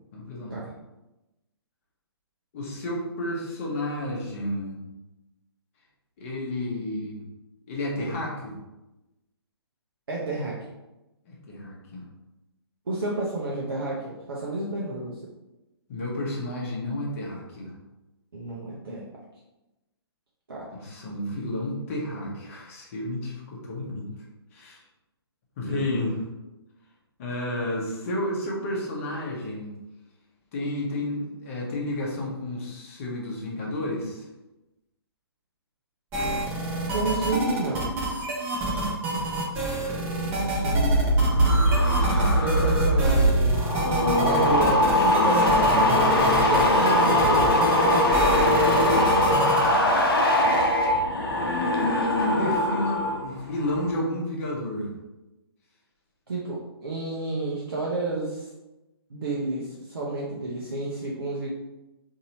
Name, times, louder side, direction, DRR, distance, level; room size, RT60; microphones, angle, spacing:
voice 1, 0.1-0.6 2.5-4.8 6.2-7.2 7.7-8.6 11.3-12.0 15.9-17.7 20.7-24.1 24.5-24.8 25.6-26.2 27.2-29.7 30.5-34.2 39.1-39.3 49.5-50.0 51.3-54.9, left 1 dB, 30° left, -3 dB, 1.0 m, -31 dB
voice 2, 10.1-10.6 12.9-15.3 18.3-19.0 20.5-20.7 36.9-37.9 40.4-41.0 42.2-43.6 44.2-47.5 56.3-58.5 59.1-61.5, right 2 dB, 60° right, -6 dB, 0.8 m, -31 dB
sound 1, 36.1-49.7, right 1 dB, 15° right, 0.6 m, -28 dB
sound 2, 40.5-53.2 53.5-53.9, equal, 60° left, 0.8 m, -21 dB
3.9 x 2.8 x 2.8 m, 1.0 s
figure-of-eight pair, 130°, 14 cm